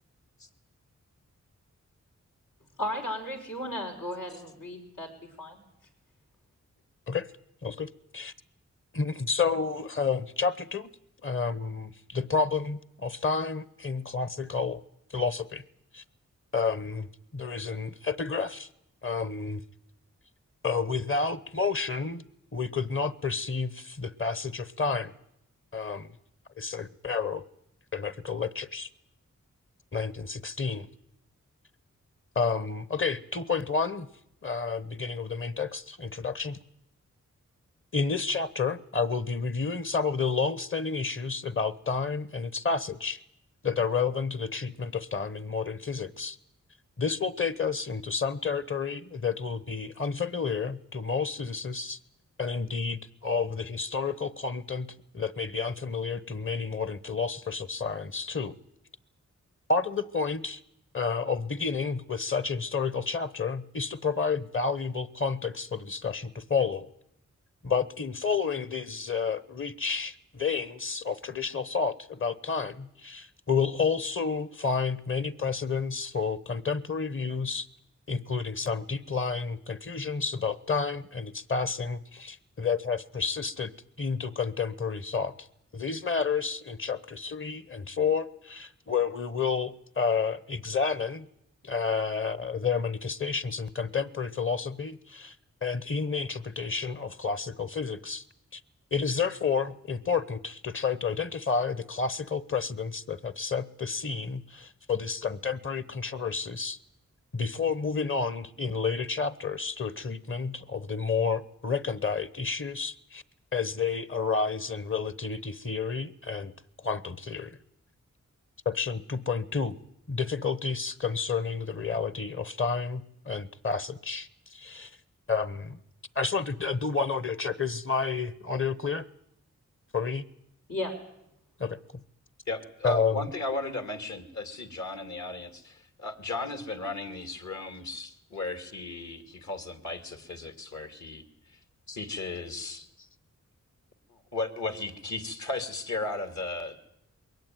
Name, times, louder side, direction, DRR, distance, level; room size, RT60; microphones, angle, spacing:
voice 1, 2.8-5.1 5.4-5.6 130.7-131.0, left 1 dB, 90° left, 1 dB, 4.9 m, -34 dB
voice 2, 7.6-8.3 8.9-10.9 11.2-14.8 15.1-15.6 15.9-16.0 16.5-18.7 19.0-19.6 20.6-22.2 22.5-25.1 25.7-26.1 26.6-27.4 27.9-28.9 29.9-30.9 32.3-34.1 34.4-36.6 37.9-43.2 43.6-46.4 47.0-52.0 52.4-54.9 55.1-58.5 59.7-60.6 60.9-66.9 67.6-77.7 78.1-83.7 84.0-85.5 85.7-91.3 91.6-95.3 95.6-98.2 98.5-98.6 98.9-106.8 107.3-113.2 113.5-116.5 116.8-117.6 118.6-119.7 120.1-124.9 125.3-125.8 126.1-129.0 129.9-130.2 131.6-132.0 132.8-133.3, left 5 dB, 40° left, 16 dB, 1.1 m, -30 dB
voice 3, 132.5-141.2 141.5-141.6 141.9-142.9 144.1-146.8, left 2 dB, 65° left, 7 dB, 2.5 m, -35 dB
22.0 x 17.5 x 9.4 m, 0.79 s
wide cardioid pair, 75°, 30 cm